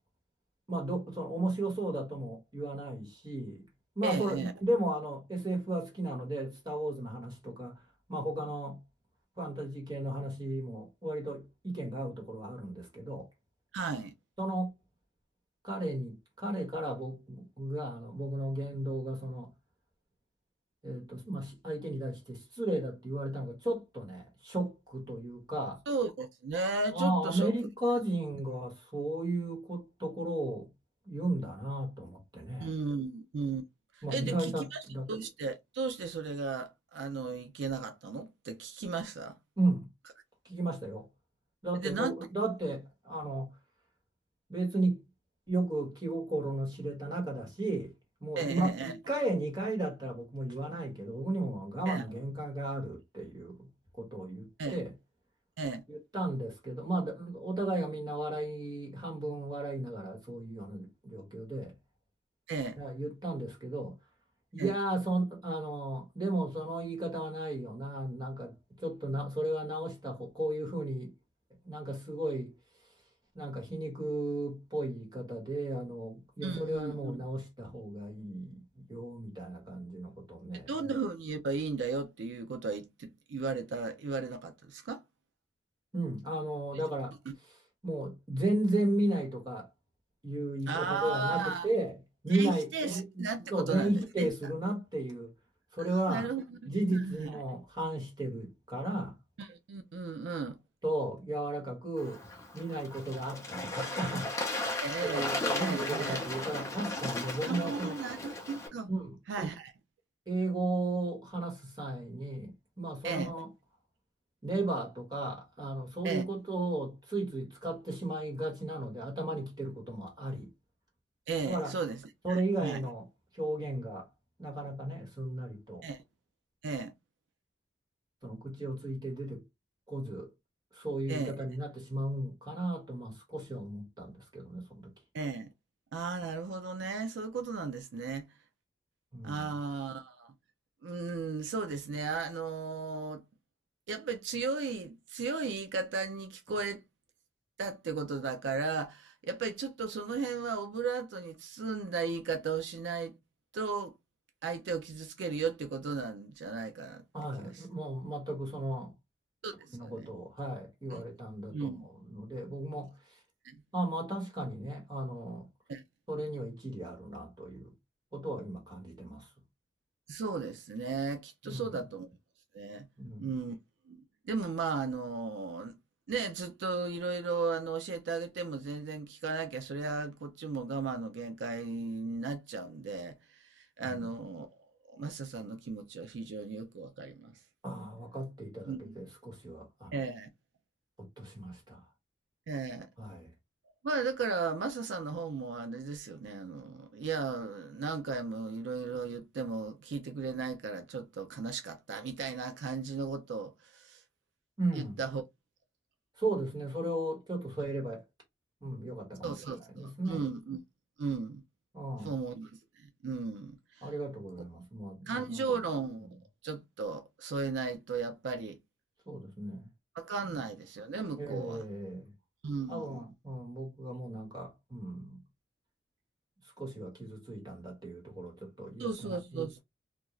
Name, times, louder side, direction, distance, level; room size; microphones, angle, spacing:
voice 1, 0.7-3.6 4.0-7.8 8.1-8.8 9.4-13.3 14.4-14.7 15.6-19.5 20.8-25.8 26.9-30.7 31.1-32.7 34.0-35.1 39.6-39.9 40.5-41.1 41.6-43.5 44.5-45.0 45.5-47.9 48.2-53.7 54.0-54.9 55.9-61.7 62.8-63.9 64.5-68.5 68.8-71.1 71.6-72.5 73.3-80.7 85.9-87.1 87.8-89.7 90.2-91.9 92.2-93.2 93.5-95.3 95.7-96.3 96.6-99.2 100.8-102.2 102.5-104.5 105.0-108.0 108.9-109.5 110.3-112.5 112.8-113.5 114.4-120.5 121.4-121.8 122.2-123.0 123.3-124.0 124.4-125.8 128.2-129.4 129.9-130.3 130.7-134.9 139.1-139.4 157.1-158.9 159.7-162.9 163.7-165.5 166.1-167.7 168.1-169.3 171.4-171.7 173.0-173.3 187.6-189.9 191.0-191.8 193.0-193.3 204.6-204.9 206.2-208.0 208.6-209.3 209.7-210.2 211.7-212.1 213.8-215.4 219.1-219.7 220.3-220.4 221.2-222.1 222.7-225.2 226.6-229.6, right 2 dB, 20° right, 1.2 m, -35 dB
voice 2, 4.0-4.5 13.7-14.1 25.9-27.5 32.6-33.6 34.0-39.4 41.8-42.1 48.4-49.0 51.9-52.2 54.6-54.8 55.6-55.8 62.5-62.8 64.6-64.7 76.4-77.2 80.7-85.0 87.3-87.4 90.7-91.7 92.3-94.3 95.9-96.6 96.9-97.4 99.4-100.6 104.8-106.2 107.5-108.9 109.3-109.7 113.0-113.4 116.0-116.2 121.3-122.0 122.3-122.9 125.8-126.0 126.6-126.9 131.1-131.4 135.1-135.5 135.9-138.3 139.2-140.3 140.8-143.2 143.9-146.8 147.6-153.1 153.5-153.9 154.4-157.0 157.4-157.7 159.4-160.1 160.9-161.0 161.5-161.9 163.4-163.6 165.7-165.8 170.1-172.1 172.5-172.9 173.2-173.6 173.9-175.7 176.1-184.5 184.9-187.3 188.7-189.0 189.9-190.3 192.5-192.9 193.8-204.0 204.7-205.2 207.6-207.7 209.2-210.6 211.0-211.4 212.0-212.5 212.8-213.9 215.1-216.1 216.4-218.6 220.0-221.6 222.4-223.0 228.8-229.6, right 4 dB, 75° right, 0.4 m, -36 dB
Bird / Water, 102.0-108.7, left 2 dB, 15° left, 0.6 m, -36 dB
2.5 x 2.3 x 2.9 m
head